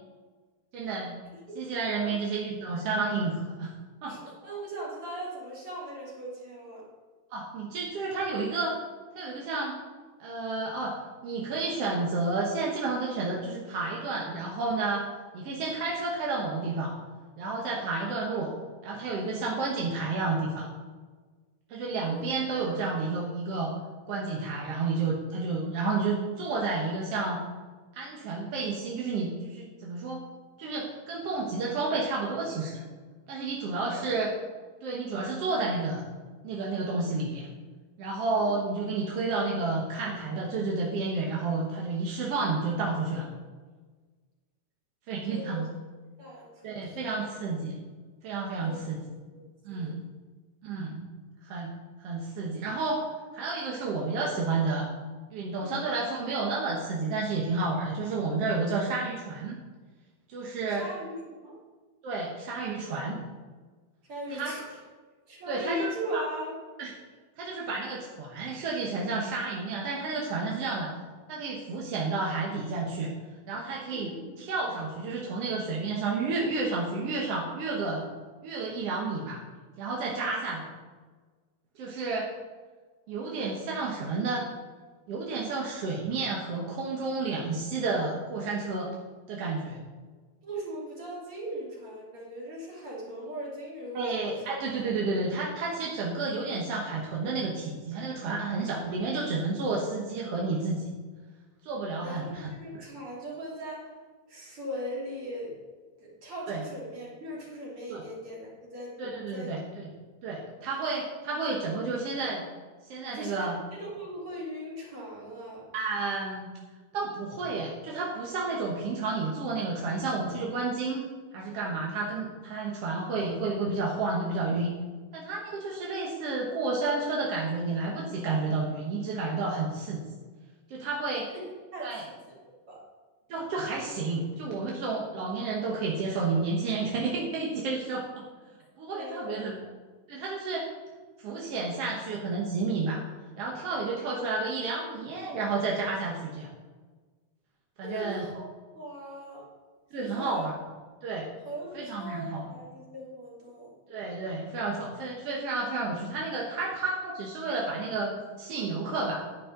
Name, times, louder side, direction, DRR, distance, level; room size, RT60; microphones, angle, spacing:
voice 1, 0.7-1.2 1.6-3.7 4.0-4.2 7.3-8.8 9.2-9.8 10.2-15.1 15.3-17.0 17.4-18.5 18.8-20.7 21.7-23.8 24.1-27.4 27.9-30.2 30.6-32.8 33.3-34.3 34.8-36.0 36.4-37.5 38.0-43.3 45.1-45.7 46.6-47.7 48.2-49.0 49.6-50.0 50.6-51.1 51.4-53.1 53.3-54.9 55.3-59.6 60.3-60.8 62.0-63.2 64.3-64.5 65.5-66.2 66.8-66.9 67.4-70.9 71.3-73.1 73.5-78.0 78.4-79.4 79.8-80.6 81.8-82.3 83.1-84.5 85.1-88.9 89.3-89.8 93.9-100.9 101.6-102.5 106.5-106.6 107.9-108.0 109.0-109.9 110.2-112.4 112.8-113.6 115.7-116.5 116.9-121.0 121.3-124.7 125.1-130.0 130.7-131.3 131.8-132.0 133.3-138.3 138.8-139.6 140.1-140.7 141.2-143.0 143.4-146.5 147.8-148.2 149.9-150.5 151.0-151.3 151.7-152.5 153.9-159.3, right 3 dB, 60° right, -2 dB, 1.8 m, -31 dB
voice 2, 4.1-6.9 22.0-22.3 33.7-34.2 38.4-38.5 45.3-45.6 46.2-47.2 48.6-48.8 49.3-49.9 55.6-55.8 60.8-61.6 64.1-64.8 65.3-66.6 73.9-74.4 90.4-94.5 102.0-103.9 104.3-105.6 106.0-108.9 109.3-109.6 113.1-115.7 131.3-131.4 131.7-132.3 132.7-132.8 138.9-139.6 147.8-148.5 148.8-149.5 150.0-150.5 151.4-153.7, right 1 dB, 40° right, -5 dB, 3.8 m, -39 dB
11.0 x 10.0 x 3.8 m, 1.4 s
omnidirectional pair, 3.9 m